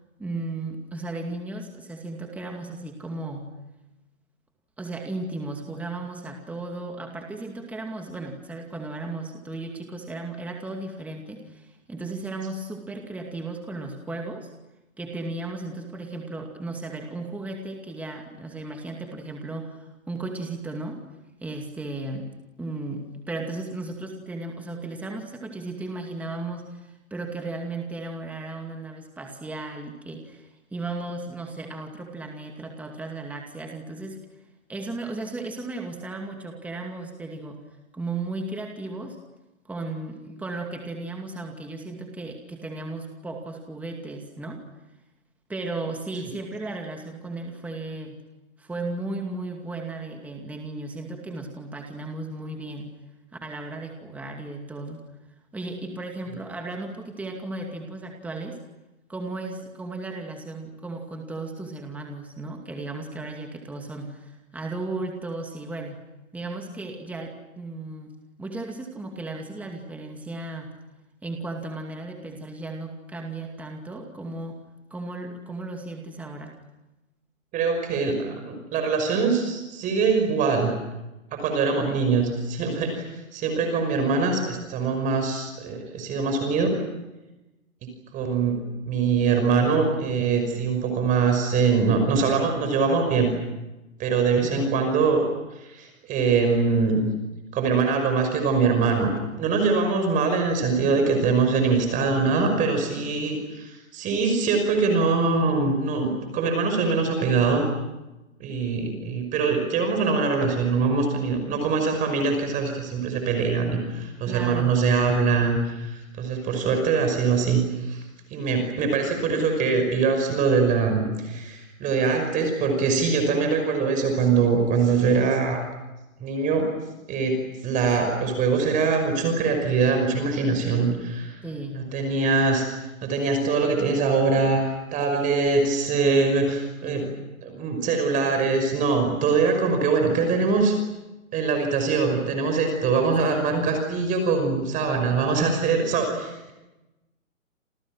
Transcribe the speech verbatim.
Mm, o sea, de niños, o sea, siento que éramos así como, o sea, íntimos, jugábamos a todo. Aparte siento que éramos, bueno, sabes, cuando éramos tú y yo chicos, éramos, era todo diferente. Entonces éramos súper creativos con los juegos que teníamos. Entonces, por ejemplo, no sé, a ver, un juguete que ya, o sea, imagínate, por ejemplo, un cochecito, ¿no? Este, mm, pero entonces nosotros teníamos, o sea, utilizábamos ese cochecito, imaginábamos, pero que realmente era, era una nave espacial y que íbamos, no sé, a otro planeta, a otras galaxias. Entonces, eso me, o sea, eso, eso me gustaba mucho, que éramos, te digo, como muy creativos con, con lo que teníamos, aunque yo siento que, que teníamos pocos juguetes, ¿no? Pero sí, siempre la relación con él fue, fue muy, muy buena de, de, de niño. Siento que nos compaginamos muy bien a la hora de jugar y de todo. Oye, y por ejemplo, hablando un poquito ya como de tiempos actuales, ¿cómo es, cómo es la relación como con todos tus hermanos, ¿no? Que digamos que ahora ya que todos son adultos y bueno, digamos que ya mm, muchas veces como que a veces la diferencia en cuanto a manera de pensar ya no cambia tanto. ¿Cómo, cómo, cómo lo sientes ahora? Creo que la, la relación sigue igual a cuando éramos niños. Siempre, siempre con mi hermana estamos más, eh, he sido más unido y con mi hermano eh, sí un poco más, eh, no- nos hablamos, nos llevamos bien, pero de vez en cuando eh, con mi hermana hablo más que con mi hermano. No nos llevamos mal en el sentido de que tenemos enemistad o nada, pero sí, sí, cierto que no, no, con mi hermano soy menos apegado, y, y- pero llevamos una buena relación, no hemos tenido, no como esas familias que sabes que siempre se pelean, los hermanos no Claro. se hablan, entonces por suerte ha sido así. Y me, me parece curioso que digas lo de la, lo de antes, porque sí, yo también recuerdo eso, cuando, cuando yo era niño, eh, la- los juegos era mucho creatividad, mucha imaginación. No Sí, tenías, no tenías todo lo que tienes ahora, tablets, eh, eh, celulares, no, todo era como que, bueno, ¿qué tenemos en la habitación? Tenemos esto, vamos a armar un castillo con sábanas, vamos a hacer... so-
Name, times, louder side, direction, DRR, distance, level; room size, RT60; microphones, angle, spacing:
voice 1, 0.2-3.5 4.8-14.5 15.0-21.0 21.4-34.2 34.7-37.6 37.9-39.2 39.7-44.6 45.5-48.2 48.6-52.9 53.4-55.0 55.5-58.6 59.1-66.0 66.3-68.1 68.4-70.8 71.2-74.6 74.9-76.5 81.9-82.0 94.4-94.8 114.2-114.7 131.4-131.9 136.8-137.1 143.2-143.6, right 2 dB, 5° right, 3 dB, 2.4 m, -35 dB
voice 2, 77.5-80.7 81.3-86.7 88.1-88.6 88.9-93.3 94.0-95.3 95.5-97.0 97.5-107.6 108.4-118.0 118.3-125.6 126.2-126.7 127.1-127.3 127.6-131.4 131.7-137.1 137.4-140.7 141.3-146.5, right 4 dB, 20° right, 5 dB, 5.7 m, -23 dB
30.0 x 28.5 x 6.2 m, 0.99 s
hypercardioid pair, 145°, 41 cm